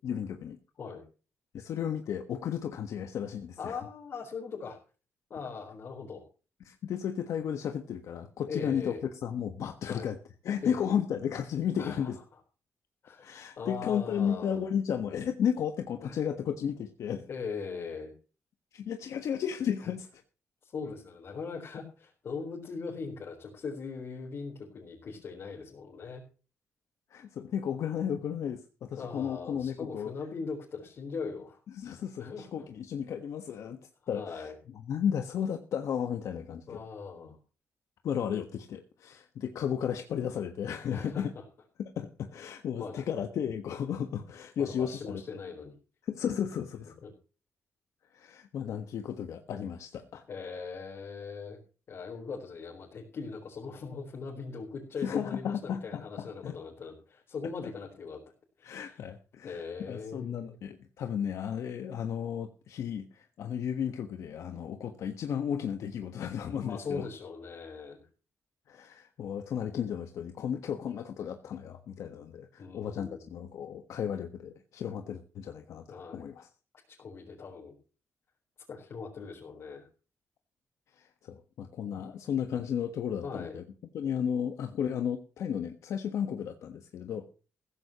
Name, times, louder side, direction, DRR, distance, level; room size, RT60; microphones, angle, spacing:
voice 1, 0.0-0.6 1.5-3.8 6.6-8.9 9.2-10.2 10.4-12.2 13.2-17.3 18.7-20.1 27.1-30.1 31.7-33.8 34.1-36.8 38.0-41.3 41.8-45.2 46.0-46.9 48.1-50.2 55.0-56.5 58.6-67.1 68.7-76.5 81.0-83.6 83.9-87.3, left 8 dB, 75° left, 6 dB, 1.4 m, -34 dB
voice 2, 3.6-4.8 5.3-6.2 8.5-9.0 9.9-10.1 10.6-10.8 11.8-12.1 13.0-14.6 16.0-16.2 17.3-18.1 19.8-19.9 20.7-26.2 29.0-31.6 32.2-32.6 34.0-34.5 36.7-37.4 40.9-41.3 42.8-43.0 44.6-45.7 47.0-47.1 50.3-51.6 51.9-58.2 58.6-58.9 59.4-60.6 66.5-68.1 72.6-73.2 75.9-76.3 76.9-77.7 78.7-79.9 83.2-83.6, left 5 dB, 50° left, -2 dB, 4.2 m, -40 dB
15.5 x 15.0 x 3.0 m, 0.35 s
wide cardioid pair, 150°, 5 cm